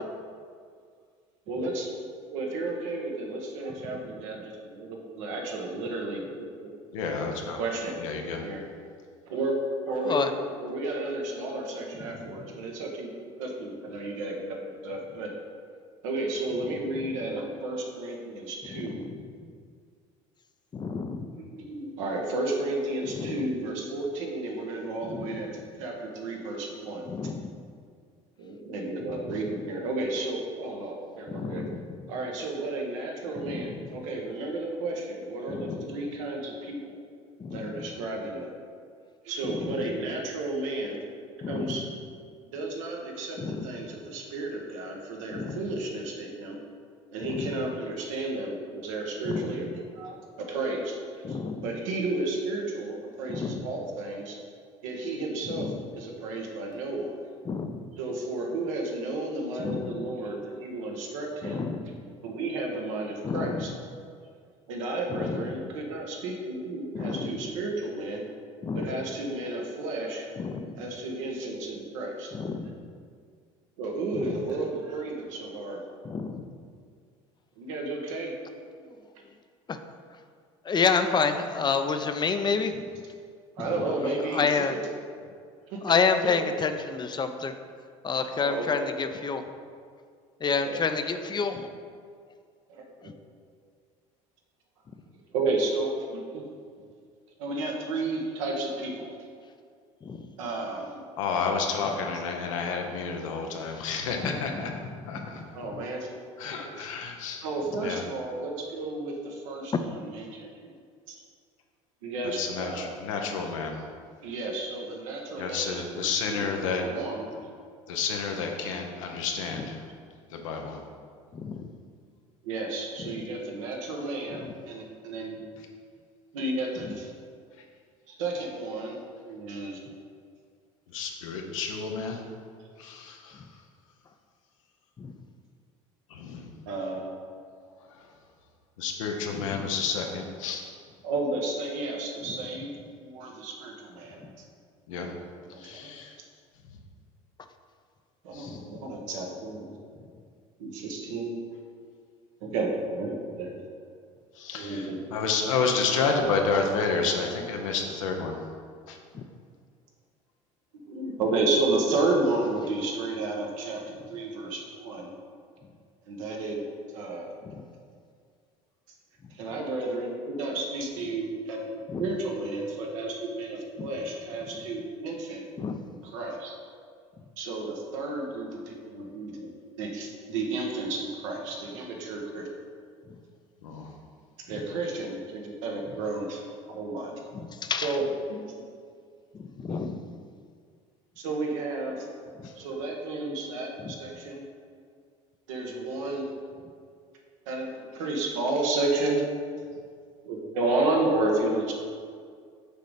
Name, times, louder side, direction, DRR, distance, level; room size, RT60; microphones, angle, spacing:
voice 1, 1.5-2.0 2.3-6.7 7.6-8.0 8.3-8.6 9.3-10.3 10.6-15.3 16.0-19.1 21.3-27.1 28.4-31.6 32.1-37.0 37.5-38.5 39.2-41.1 41.5-41.8 42.5-46.6 47.1-49.7 50.0-51.4 51.6-54.4 54.8-55.7 55.9-57.2 58.0-61.7 62.2-63.7 64.7-68.2 68.7-70.3 70.8-72.4 73.8-75.8 77.6-78.4 83.6-84.6 85.7-85.8 88.4-88.8 90.6-90.8 92.7-93.1 95.3-96.5 97.4-99.2 100.4-101.0 105.5-106.1 106.8-106.9 107.4-110.7 111.1-111.2 112.0-112.9 114.2-117.3 122.4-125.4 126.3-127.1 128.1-129.0 129.3-129.8 136.6-137.2 141.0-142.7 143.0-144.2 145.5-146.0 148.2-149.8 150.6-151.4 152.4-153.6 154.5-155.1 160.9-165.1 166.1-166.6 166.9-167.3 169.3-175.4 175.9-176.5 177.4-182.5 184.5-187.2 187.8-188.0 188.3-188.6 191.2-192.1 192.6-194.4 195.5-196.3 197.5-199.2 200.2-201.7, right 2 dB, 80° right, 0 dB, 1.2 m, -32 dB
voice 2, 6.9-7.6 8.0-8.4 101.2-104.7 105.1-105.4 106.4-107.4 107.8-108.0 112.4-113.8 115.4-116.8 117.9-119.8 120.3-120.8 130.9-132.2 132.8-133.5 136.1-136.5 138.8-140.6 144.9-145.1 145.6-146.1 148.3-148.6 154.4-158.4 158.9-159.0 183.6-183.9 192.4-192.5, left 5 dB, 85° left, 2 dB, 0.9 m, -30 dB
voice 3, 12.0-12.3 16.9-17.1 18.7-19.2 20.7-21.5 23.0-23.5 25.0-25.6 27.1-27.6 29.3-29.4 31.3-31.9 33.4-33.9 35.5-36.0 37.4-37.9 39.4-39.9 41.4-41.9 43.4-43.9 45.3-45.6 47.2-47.6 49.2-49.7 51.2-51.7 53.3-53.7 55.4-55.8 57.4-57.9 59.6-60.0 61.4-62.0 63.2-63.7 65.1-65.6 66.9-67.4 68.6-69.0 70.4-70.8 72.3-72.8 74.1-74.5 76.0-76.6 78.5-78.9 79.7-79.8 80.6-82.8 83.6-84.7 85.8-87.5 88.0-89.4 90.4-91.7 93.0-93.1 100.0-100.3 103.6-103.9 104.2-105.3 105.6-105.8 119.6-119.7 121.3-121.7 123.0-123.1 124.3-124.5 126.8-126.9 133.4-133.5 135.0-135.2 139.3-139.7 142.3-142.4 144.3-144.4 148.4-148.8 150.0-150.1 159.1-159.3 167.4-167.7 169.2-169.3 171.9-172.1 173.8-173.9 175.6-175.9 183.1-183.2 184.5-184.7 187.3-188.0 189.3-190.1 192.4-192.5 193.8-194.0, left 5 dB, 25° left, 8 dB, 0.6 m, -31 dB
6.6 x 4.0 x 5.1 m, 2.1 s
hypercardioid pair, 75°, 16 cm